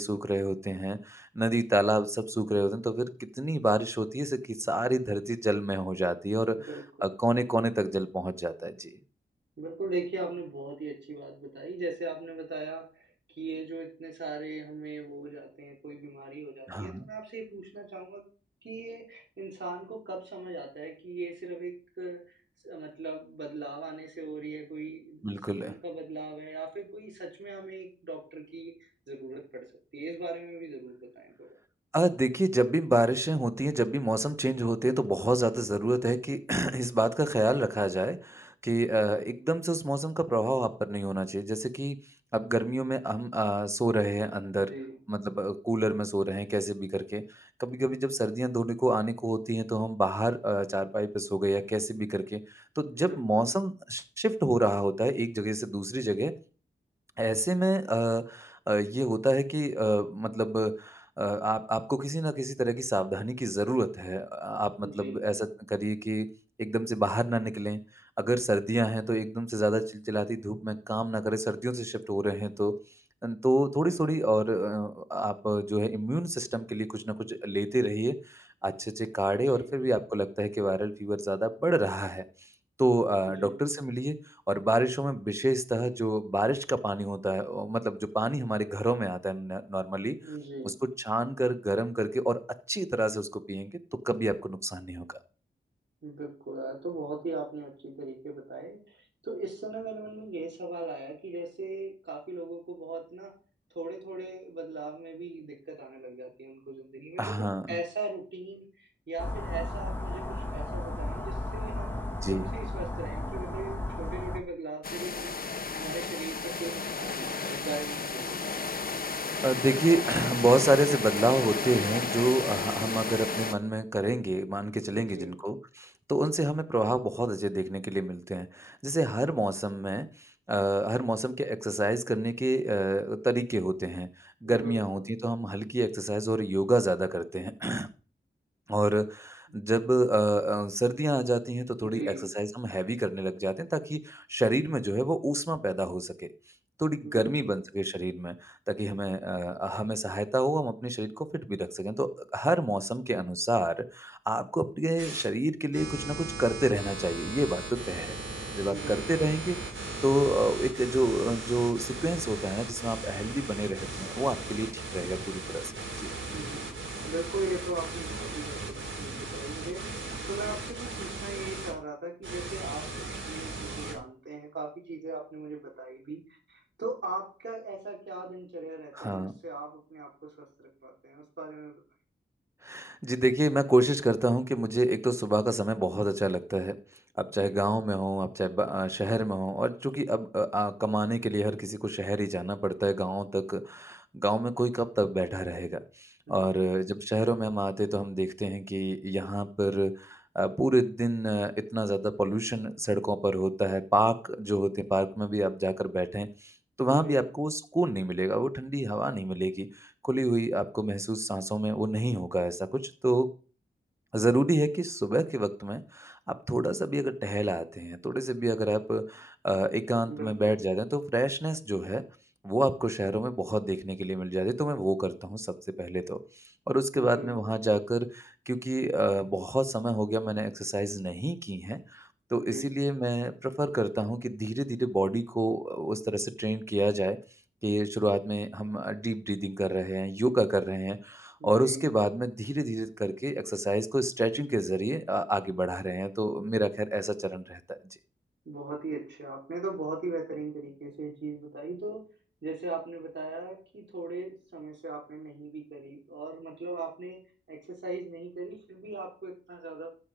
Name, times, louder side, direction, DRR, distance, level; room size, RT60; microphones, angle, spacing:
voice 1, 0.0-3.1 3.4-6.7 7.0-8.9 16.7-17.1 25.2-25.7 31.9-42.0 42.3-44.7 45.1-56.3 57.2-66.3 66.6-67.8 68.2-72.7 73.2-82.2 82.8-84.2 84.5-90.2 90.6-90.7 91.0-92.4 92.7-93.7 94.0-95.2 107.2-107.6 112.2-112.4 119.4-137.9 138.7-146.3 146.8-158.1 158.5-165.7 166.0-166.1 178.9-179.3 182.6-186.7 187.2-206.5 206.8-213.3 214.1-222.0 222.4-225.5 225.8-237.2 237.6-247.8, right 1 dB, 15° right, 11 dB, 1.2 m, -28 dB
voice 2, 6.4-7.1 9.6-18.2 18.6-22.2 22.6-28.7 29.1-29.7 29.9-31.5 44.5-45.0 52.9-53.5 64.8-65.2 73.7-74.4 79.4-79.7 83.3-83.6 90.2-90.7 96.0-103.3 103.7-112.0 112.3-118.7 124.9-125.4 134.4-135.1 141.8-142.3 147.0-147.3 158.7-159.3 166.3-166.7 167.1-181.8 187.4-187.6 196.3-196.5 206.9-207.2 220.1-220.6 226.9-227.3 232.3-232.7 241.4-241.8 248.5-252.0 252.4-257.2 257.5-259.9, right 3 dB, 65° right, 0 dB, 4.3 m, -39 dB
sound 1, 109.2-114.4, left 1 dB, 10° left, 2.6 m, -34 dB
sound 2, 114.8-123.5, left 4 dB, 50° left, 0.9 m, -33 dB
sound 3, 155.0-155.2 155.7-171.7 172.2-173.9, right 3 dB, 85° right, 4.6 m, -37 dB
14.0 x 6.8 x 5.1 m, 0.38 s
wide cardioid pair, 75°, 20 cm